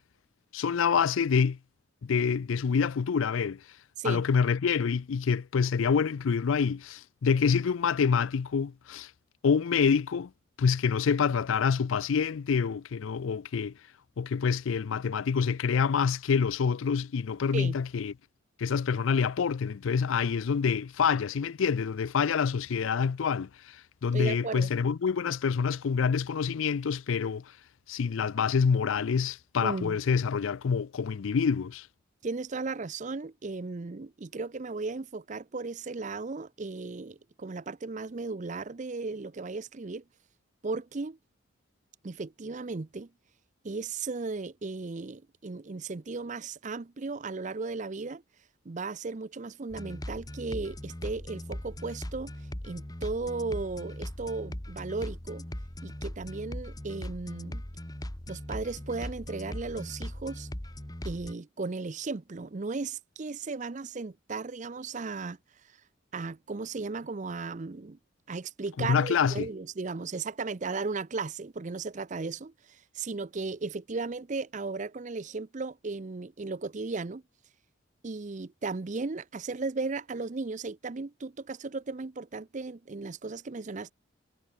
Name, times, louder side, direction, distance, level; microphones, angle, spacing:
voice 1, 0.5-1.6 2.0-3.6 4.0-9.1 9.4-10.3 10.6-13.7 14.2-18.1 18.6-27.4 27.9-31.9 68.8-69.5, left 6 dB, 80° left, 0.4 m, -27 dB
voice 2, 24.1-24.8 29.6-30.0 32.2-40.0 40.6-41.2 42.0-43.1 43.6-48.2 48.6-52.3 52.6-55.4 55.8-57.6 58.3-60.5 61.0-65.4 66.1-68.0 68.3-77.2 78.0-83.9, right 3 dB, 40° right, 0.5 m, -36 dB
sound 1, 49.7-61.3, left 1 dB, 20° left, 1.4 m, -39 dB
head